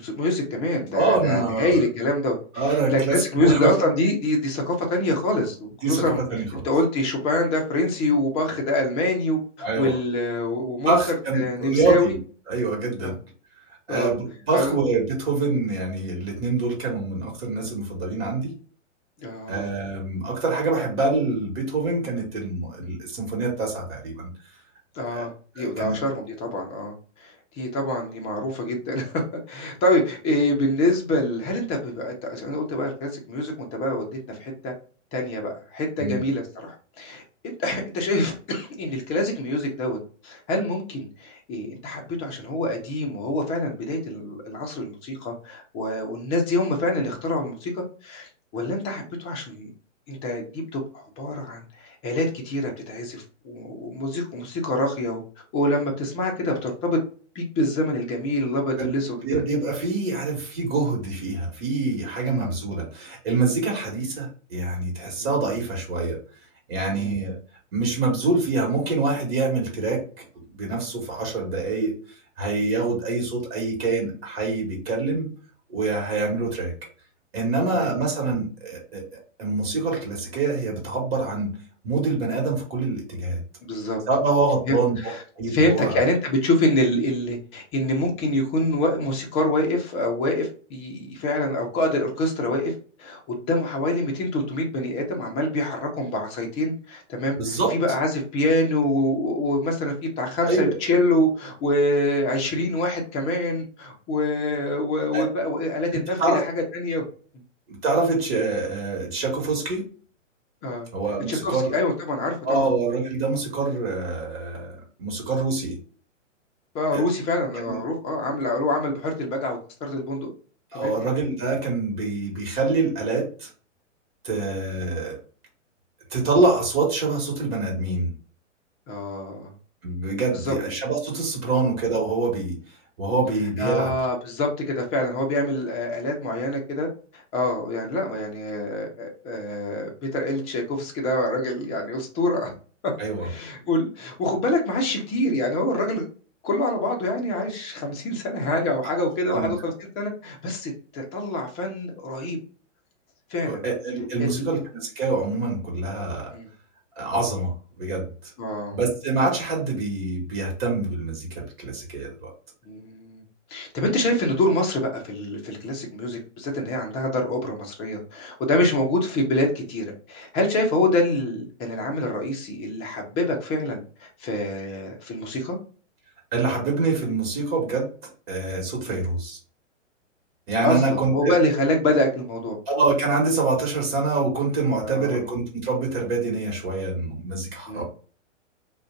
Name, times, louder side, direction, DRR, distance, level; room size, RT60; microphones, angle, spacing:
voice 1, 0.0-10.9 11.3-12.2 13.0-13.2 13.9-14.1 14.5-14.7 19.2-19.7 22.8-22.9 24.9-26.9 27.2-34.7 35.1-37.2 37.6-40.0 40.2-49.7 50.1-55.2 55.5-57.0 57.4-59.4 62.2-62.5 65.2-65.3 66.9-67.2 77.5-77.9 83.6-84.0 84.7-85.2 85.5-92.7 93.0-107.0 110.6-110.9 111.3-112.7 116.7-120.3 120.7-121.1 124.3-124.4 128.9-129.5 130.3-130.5 131.5-131.6 133.6-142.5 142.8-142.9 143.2-146.0 146.4-152.4 153.3-153.6 154.2-154.5 156.3-156.5 158.4-158.8 162.7-163.2 163.5-175.6 178.9-179.0 180.6-182.6 184.8-185.3 187.7-187.8, left 1 dB, 15° left, 1 dB, 0.5 m, -26 dB
voice 2, 0.9-1.8 2.5-3.7 5.8-6.6 9.6-9.9 10.8-12.2 12.5-13.1 13.9-18.5 19.5-24.3 25.1-25.3 25.6-25.9 36.0-36.2 58.8-58.9 59.2-66.2 66.7-67.3 67.7-70.0 70.5-71.9 72.4-75.3 75.7-76.7 77.3-81.5 81.8-83.4 84.1-85.0 85.4-86.0 97.4-97.7 100.4-100.7 105.1-105.2 106.2-106.4 107.7-109.8 110.9-111.7 112.4-115.8 116.9-117.0 117.7-117.8 120.7-123.5 124.2-125.2 126.1-128.1 129.8-132.5 133.0-133.9 143.0-143.3 148.8-149.0 149.3-149.5 153.5-156.3 157.0-157.5 157.8-158.1 158.7-162.3 176.3-177.9 178.3-179.4 180.5-181.4 182.7-187.8, right 3 dB, 50° right, -1 dB, 1.3 m, -25 dB
2.4 x 2.2 x 3.6 m, 0.40 s
figure-of-eight pair, 115°, 38 cm